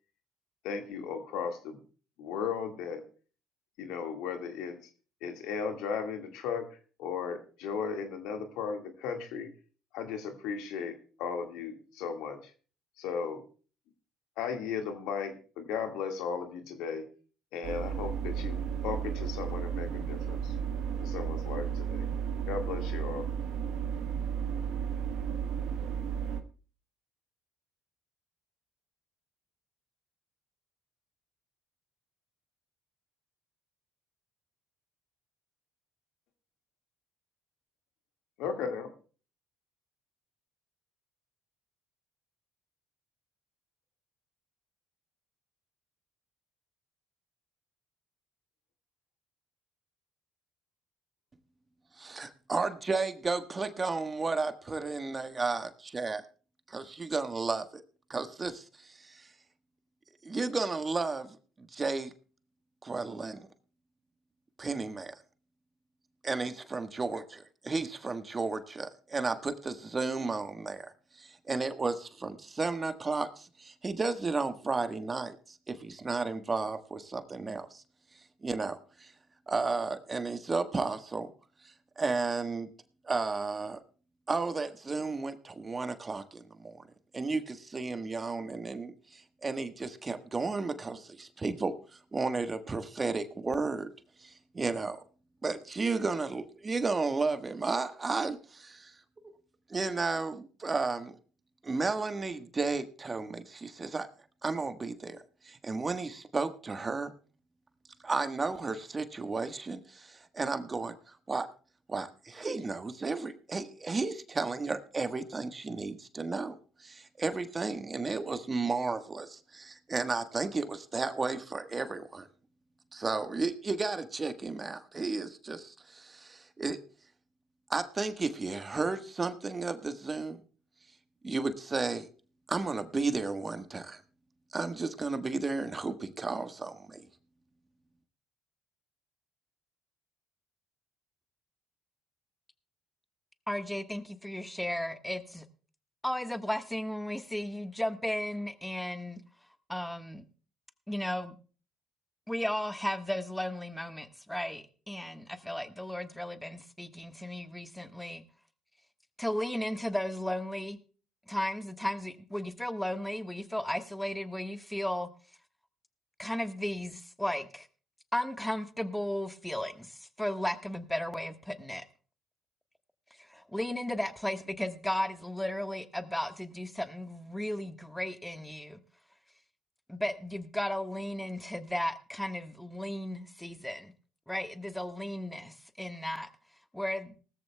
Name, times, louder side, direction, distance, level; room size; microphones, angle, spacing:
voice 1, 0.6-1.8 2.2-3.0 3.8-4.8 5.2-6.7 7.0-9.5 9.9-12.5 13.0-13.4 14.4-17.1 17.5-20.6 21.0-22.1 22.5-23.3 38.4-38.9, left 6 dB, 75° left, 1.8 m, -36 dB
sound 1, 17.6-26.4, right 8 dB, 70° right, 1.1 m, -33 dB
voice 2, 52.0-56.2 56.7-57.6 58.1-59.3 60.2-62.1 62.8-63.5 64.6-65.2 66.2-77.8 78.4-79.1 79.5-81.3 82.0-82.7 83.0-83.8 84.3-86.8 87.1-93.9 94.2-95.0 95.4-98.9 99.7-101.2 101.6-104.1 104.4-107.1 108.0-111.5 111.9-116.5 116.8-122.3 122.9-126.8 127.7-130.4 131.2-132.1 132.5-134.0 134.5-137.0, right 3 dB, 30° right, 1.3 m, -33 dB
voice 3, 143.5-145.4 146.0-149.2 149.7-150.2 150.9-151.4 152.3-158.2 159.2-160.8 161.3-165.1 166.2-167.7 168.1-171.8 173.2-178.8 179.9-183.9 184.3-186.3 186.7-187.1, left 1 dB, 5° left, 1.4 m, -35 dB
19.5 x 14.0 x 2.2 m
hypercardioid pair, 55°, 0 cm